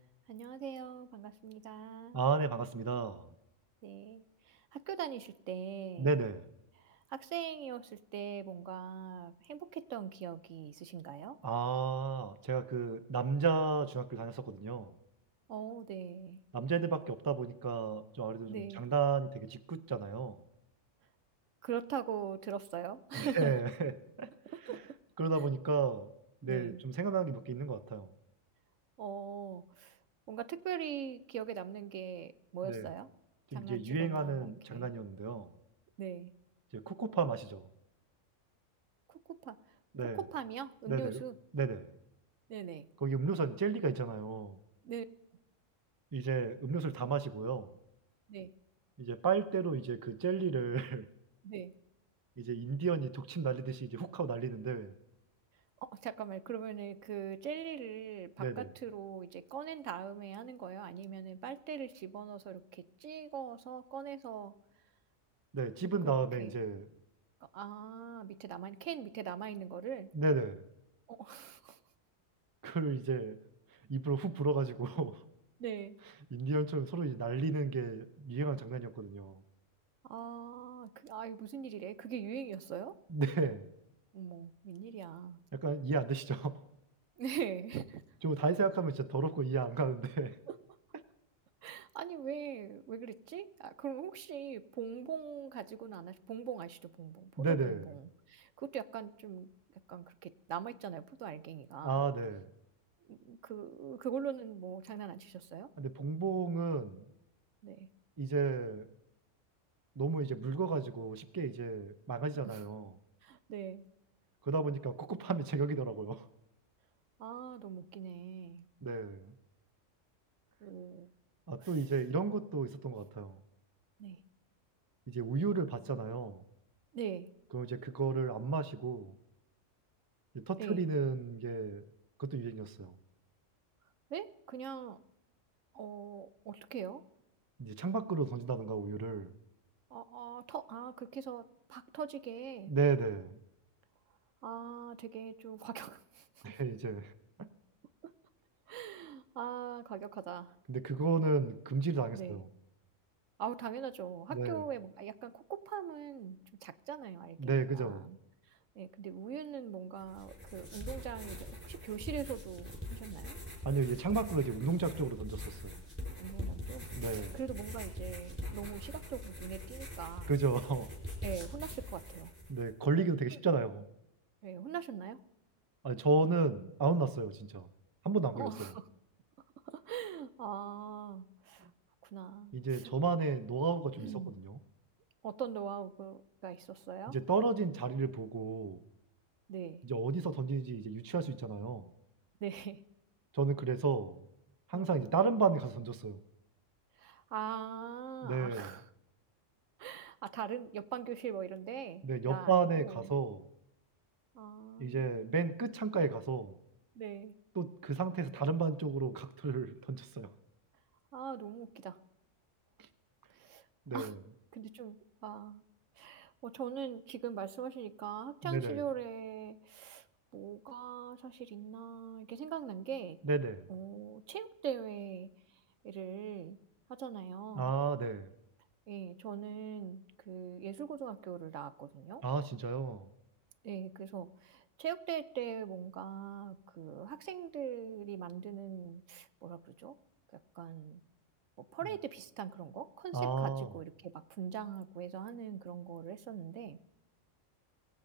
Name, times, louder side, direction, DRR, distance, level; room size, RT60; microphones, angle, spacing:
voice 1, 0.3-2.2 3.8-6.2 6.8-11.4 15.5-16.4 18.5-18.8 21.6-23.5 24.5-24.8 25.4-25.5 26.4-26.8 29.0-30.0 30.3-33.1 33.5-34.9 36.0-36.3 39.1-39.6 40.0-41.4 42.5-42.9 44.8-45.0 48.3-48.5 51.4-51.7 55.8-64.5 66.0-66.5 67.5-70.1 71.1-71.8 75.6-76.0 80.0-83.0 84.1-85.4 87.2-88.0 90.5-90.8 91.6-98.0 98.3-99.5 99.9-102.0 103.1-105.7 107.6-107.9 112.4-112.7 113.2-113.8 117.2-118.7 120.6-121.1 121.6-121.9 124.0-124.2 126.9-127.3 130.6-130.9 134.1-135.0 135.7-137.0 139.9-141.4 141.7-142.7 144.4-146.4 148.0-148.1 148.7-150.5 152.1-152.4 153.4-158.2 158.8-163.4 166.2-170.3 171.2-172.3 173.0-173.1 173.3-173.4 174.4-175.2 178.3-178.9 179.7-181.7 182.1-183.1 184.0-184.3 185.2-187.2 189.5-189.8 192.4-192.8 194.7-194.9 197.0-198.9 199.8-203.1 204.3-205.4 207.0-207.4 211.1-212.0 213.3-213.7 213.9-214.1 214.5-215.0 215.2-215.6 216.0-220.1 220.3-223.2 223.7-225.3 225.8-226.6 226.9-227.7 228.9-232.2 233.6-240.0 240.6-241.0 241.6-246.8, right 9 dB, 75° right, 14 dB, 1.0 m, -42 dB
voice 2, 2.1-3.2 6.0-6.5 11.4-14.9 16.5-20.4 23.1-23.9 24.2-24.3 25.2-26.1 26.4-28.1 32.7-32.9 33.5-35.5 36.7-37.7 39.9-40.2 40.9-41.2 41.5-41.9 43.0-44.6 46.1-47.7 49.0-51.0 52.4-54.9 58.4-58.7 65.5-66.9 70.1-70.6 72.6-73.4 73.9-75.2 76.3-79.4 83.1-83.6 85.5-86.5 88.2-90.3 97.4-97.8 101.8-102.5 105.8-107.0 108.2-108.9 110.0-112.9 114.5-116.2 118.8-119.3 121.5-123.4 125.1-126.4 127.5-129.1 130.3-131.8 132.2-132.9 137.6-139.3 142.7-143.4 146.4-147.1 147.4-147.5 150.7-152.5 154.3-154.6 157.4-158.1 163.6-165.8 167.0-167.4 170.3-170.9 172.5-173.8 175.8-177.7 178.0-178.7 182.5-184.1 184.4-184.6 187.1-188.8 189.9-191.9 193.3-194.2 194.7-196.2 198.2-198.7 202.0-203.4 204.8-206.6 207.6-210.3 213.9-214.2 218.4-218.8 223.2-223.7 227.5-228.3 232.2-233.1 243.1-243.7, right 4 dB, 30° right, 12 dB, 0.4 m, -33 dB
sound 1, 160.0-172.7, left 1 dB, 10° right, 4.1 m, -44 dB
22.5 x 16.0 x 2.7 m, 0.84 s
omnidirectional pair, 1.3 m